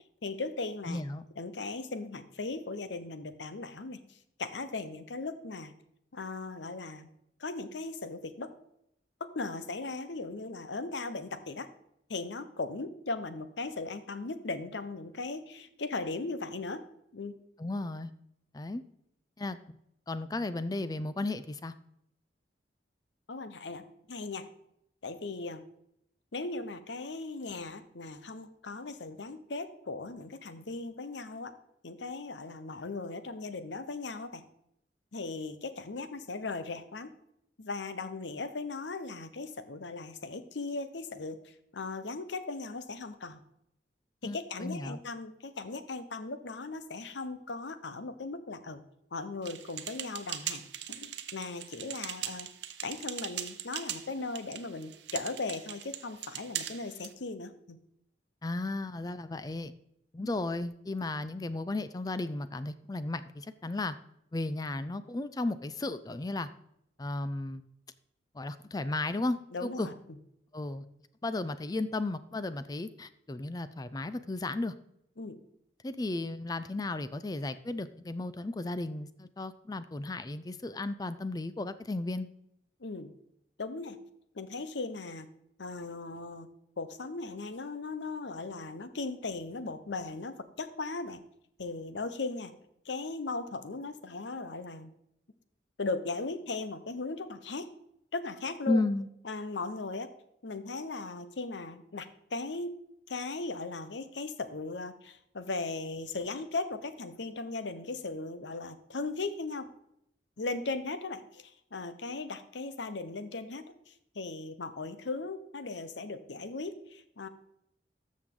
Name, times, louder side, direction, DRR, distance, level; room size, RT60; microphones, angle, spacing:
voice 1, 0.2-1.0 1.4-4.0 4.4-5.7 6.1-7.1 7.4-8.5 9.3-11.7 12.1-16.8 17.1-17.4 23.3-24.5 25.0-25.6 26.3-31.5 31.8-34.4 35.1-37.1 37.6-43.4 44.2-48.8 49.1-52.5 52.8-57.8 69.5-70.2 75.2-75.4 82.8-83.1 83.6-84.0 84.3-85.3 85.6-86.5 86.8-91.2 91.6-92.5 92.8-94.9 95.8-97.7 98.1-98.8 99.2-100.1 100.4-102.7 103.1-109.7 110.4-117.3, left 3 dB, 85° left, 12 dB, 0.8 m, -38 dB
voice 2, 0.9-1.2 17.6-18.1 18.5-18.8 19.4-19.6 20.1-21.7 44.2-45.0 58.4-59.7 60.1-63.9 64.3-66.5 67.0-67.6 68.3-69.9 70.5-70.9 71.2-74.7 75.8-82.3 98.7-99.1, left 2 dB, 20° left, 13 dB, 0.4 m, -34 dB
sound 1, 49.4-57.1, right 10 dB, 80° right, 0.8 m, -40 dB
13.0 x 6.4 x 3.7 m, 0.76 s
head